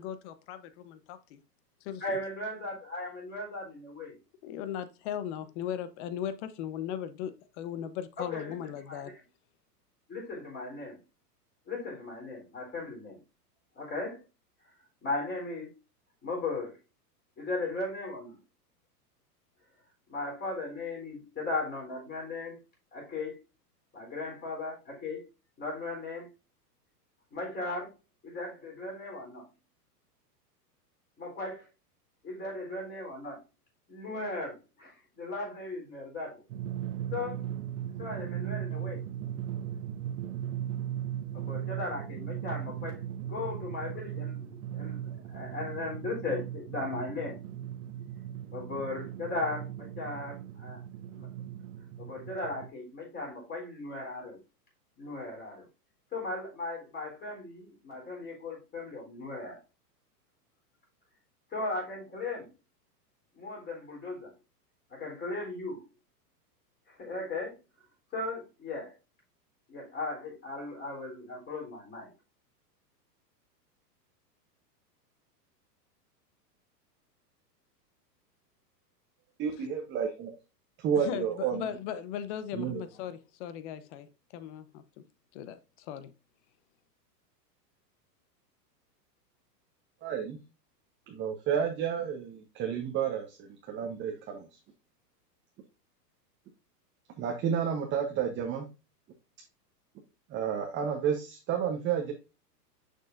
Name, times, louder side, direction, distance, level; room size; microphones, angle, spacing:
voice 1, 0.0-1.4 1.8-2.0 4.4-9.1 80.9-85.0 85.3-86.1, left 9 dB, 45° left, 0.9 m, -38 dB
voice 2, 2.0-4.2 8.2-8.6 8.9-9.1 10.1-11.0 11.7-13.2 13.8-14.2 15.0-15.7 16.2-16.7 17.4-18.4 20.1-22.6 22.9-23.4 23.9-25.3 25.6-26.3 27.3-27.9 28.2-29.4 31.2-31.7 32.2-33.4 33.9-36.4 37.1-37.4 38.0-39.0 41.3-47.4 48.5-50.8 51.1-51.3 52.0-54.4 55.0-55.7 56.1-59.6 61.5-62.5 63.3-64.3 64.9-65.9 66.9-67.5 68.1-68.9 69.7-72.1, left 2 dB, 20° left, 3.7 m, -37 dB
Drum, 36.5-52.7, right 10 dB, 50° right, 0.7 m, -38 dB
voice 3, 79.4-80.3 80.8-81.7 82.5-82.8 90.0-90.4 91.1-93.4 93.7-94.5 97.2-98.7 100.3-102.1, right 8 dB, 25° right, 0.9 m, -31 dB
6.5 x 6.5 x 2.5 m
hypercardioid pair, 135°, 49 cm